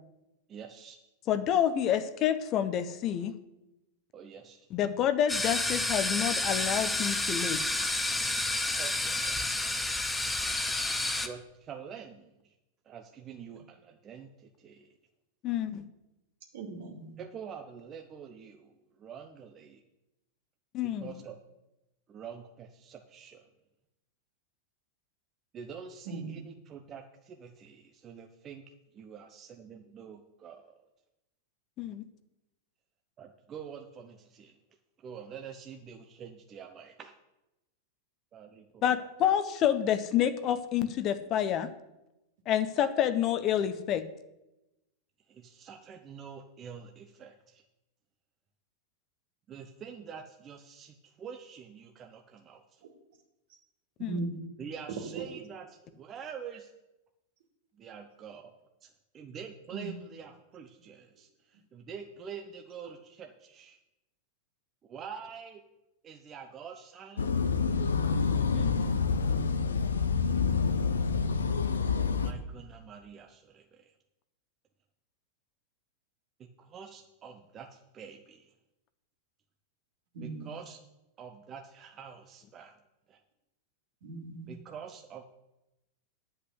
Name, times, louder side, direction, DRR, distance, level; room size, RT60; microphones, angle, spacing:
voice 1, 0.5-1.0 4.1-4.7 8.8-9.4 11.2-12.5 12.9-14.9 17.2-19.8 20.8-21.4 22.1-23.4 25.5-28.6 28.9-30.8 33.2-34.5 35.0-37.1 38.3-39.1 45.3-47.6 49.5-52.6 54.6-56.7 57.7-58.5 59.1-63.8 64.8-65.6 66.0-67.3 72.2-73.9 76.4-78.5 80.2-80.8 81.2-82.7 83.1-83.2 84.5-85.2, right 7 dB, 30° right, 4 dB, 0.9 m, -46 dB
voice 2, 1.3-3.3 4.7-7.6 15.4-15.8 20.7-21.1 31.8-32.0 38.8-41.7 42.5-44.0 54.0-54.2 68.5-68.8, left 10 dB, 40° left, 11 dB, 0.9 m, -28 dB
Electric Kettle Shriek, 5.3-11.3, left 2 dB, 10° left, 1.0 m, -30 dB
voice 3, 16.5-17.1 26.1-26.4 54.1-54.3 55.1-55.2 59.7-59.9 69.3-69.5 80.1-80.5 84.0-84.6, right 3 dB, 70° right, 2 dB, 2.5 m, -38 dB
sound 1, 67.2-72.3, left 5 dB, 90° left, 0.8 m, -27 dB
9.8 x 5.7 x 8.1 m, 0.95 s
hypercardioid pair, 100°, 0 cm